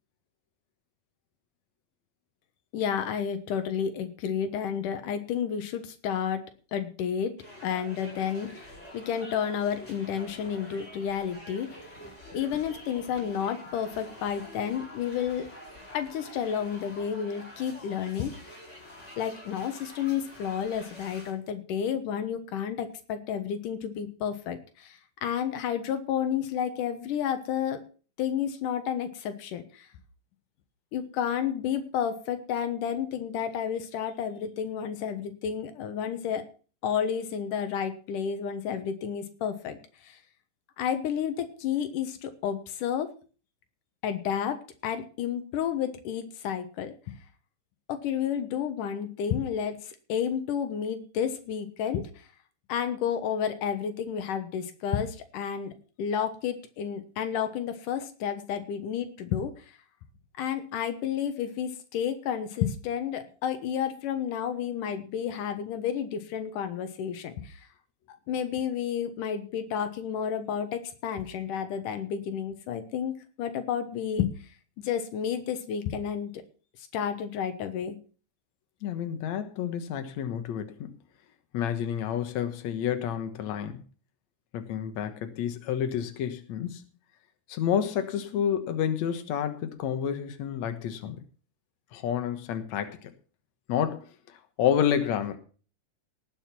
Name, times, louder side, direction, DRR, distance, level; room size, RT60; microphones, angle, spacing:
voice 1, 2.7-6.4 6.7-7.3 7.6-11.8 12.3-15.5 15.9-18.5 19.2-27.8 28.2-29.9 30.9-36.4 36.8-40.2 40.8-43.1 44.0-47.2 47.9-52.1 52.7-59.6 60.4-67.6 68.3-74.3 74.8-76.3 76.9-78.0, left 8 dB, 85° left, 8 dB, 2.8 m, -31 dB
sound 1, 7.4-21.3, left 1 dB, 20° left, 4.6 m, -47 dB
voice 2, 78.8-80.9 81.5-83.8 84.5-86.8 87.5-91.2 91.9-93.1 93.7-95.4, left 9 dB, 65° left, 7 dB, 2.6 m, -29 dB
19.0 x 6.6 x 6.0 m, 0.39 s
omnidirectional pair, 3.6 m